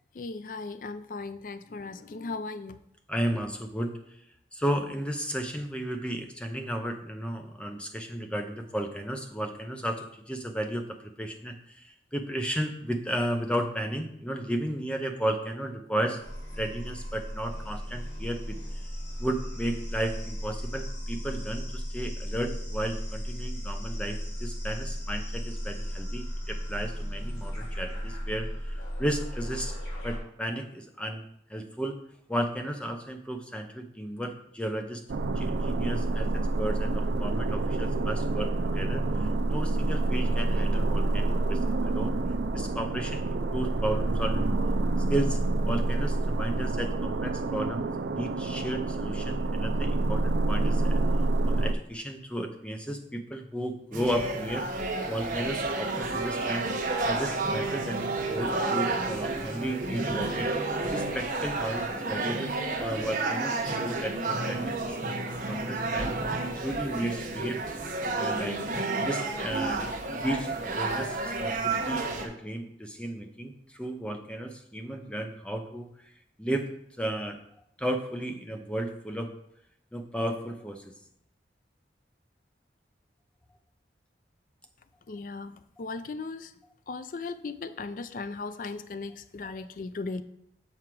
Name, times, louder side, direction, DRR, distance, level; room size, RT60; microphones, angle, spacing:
voice 1, 0.1-2.8 85.1-86.5 86.9-90.2, left 3 dB, 50° left, 12 dB, 0.4 m, -37 dB
voice 2, 3.1-4.0 4.5-16.2 16.5-18.6 19.2-29.7 30.0-31.2 31.5-32.0 32.3-35.0 35.4-41.6 41.9-42.2 42.5-44.5 45.0-51.0 51.4-54.7 55.1-56.7 57.1-60.5 60.9-65.2 65.5-66.2 66.6-67.6 68.2-68.7 69.0-69.9 70.2-76.1 76.4-76.7 77.0-77.4 77.8-79.4 79.9-80.9 89.4-89.5, right 1 dB, 5° left, 5 dB, 0.6 m, -34 dB
sound 1, 16.2-30.2, equal, 90° left, 3.3 m, -35 dB
sound 2, 35.1-51.7, right 2 dB, 75° right, 0.5 m, -27 dB
sound 3, 53.9-72.3, right 3 dB, 45° right, 0.9 m, -31 dB
7.6 x 4.8 x 4.6 m, 0.75 s
head